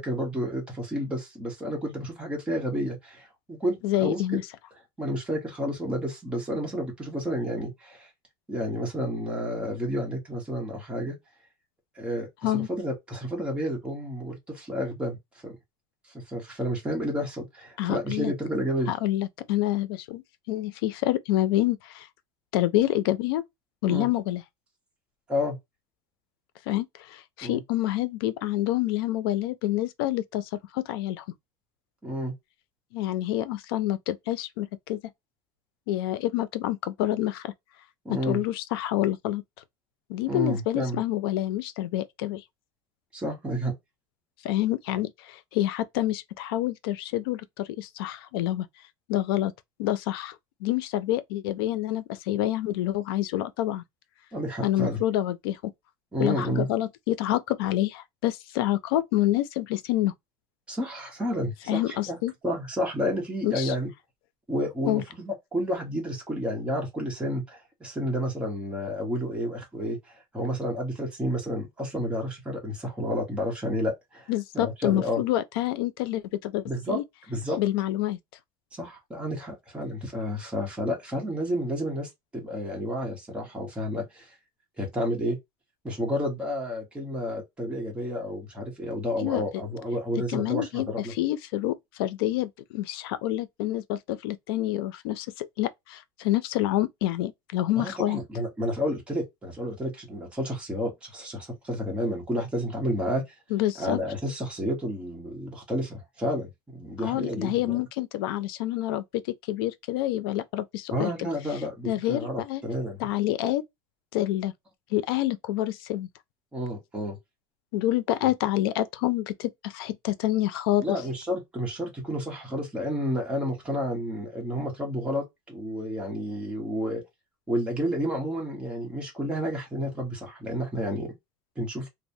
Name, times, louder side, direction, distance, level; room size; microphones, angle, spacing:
voice 1, 0.0-4.4 5.0-8.1 8.5-11.1 12.0-15.2 15.4-15.5 16.3-18.9 23.9-24.1 25.3-25.6 27.4-27.6 32.0-32.3 38.0-38.4 40.3-41.0 43.1-43.7 54.3-55.0 56.1-56.7 60.7-62.2 62.4-63.9 64.5-75.2 76.7-77.0 77.3-77.6 78.8-84.3 84.8-85.4 85.8-91.1 97.8-103.2 103.8-107.8 110.9-113.0 116.5-117.2 120.8-127.0 127.5-131.1 131.6-131.9, equal, 10° right, 1.0 m, -30 dB
voice 2, 3.8-4.4 12.4-12.7 17.8-18.3 18.9-22.1 22.5-23.4 23.8-24.4 26.7-31.2 32.9-35.0 35.9-37.5 38.1-39.4 40.1-42.4 44.4-48.7 49.1-49.5 49.8-50.4 50.6-53.8 54.6-55.7 56.2-60.1 61.7-62.3 63.4-63.7 64.9-65.0 74.3-77.0 77.6-78.2 89.2-89.4 90.3-98.2 103.5-104.0 107.0-111.3 111.8-112.6 113.0-113.6 114.1-114.5 114.9-116.1 117.7-121.0, left 14 dB, 85° left, 0.5 m, -27 dB
3.0 x 2.1 x 2.6 m
cardioid pair, 150°, 12 cm